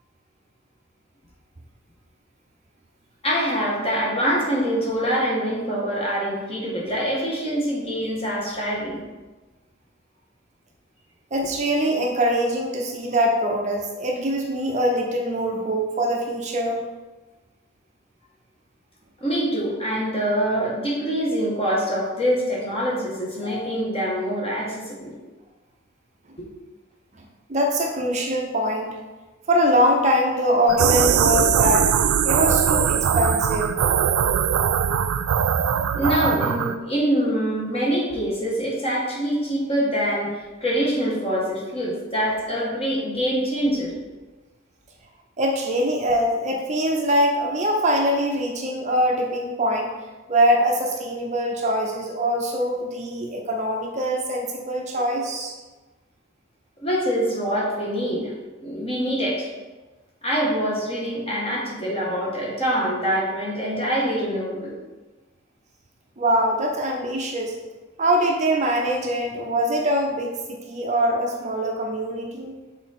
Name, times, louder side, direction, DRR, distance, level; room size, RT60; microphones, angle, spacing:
voice 1, 3.2-9.0 19.2-25.1 35.9-43.9 56.8-58.3 58.6-59.5 60.2-64.7, equal, 30° left, -5 dB, 1.5 m, -24 dB
voice 2, 11.3-16.8 27.5-29.0 29.5-31.9 32.2-33.7 45.4-49.9 50.3-55.5 66.2-67.6 68.0-72.5, equal, 35° right, 1 dB, 0.6 m, -23 dB
sound 1, 30.7-36.7, right 8 dB, 90° right, 0.3 m, -21 dB
6.2 x 4.0 x 4.2 m, 1.2 s
head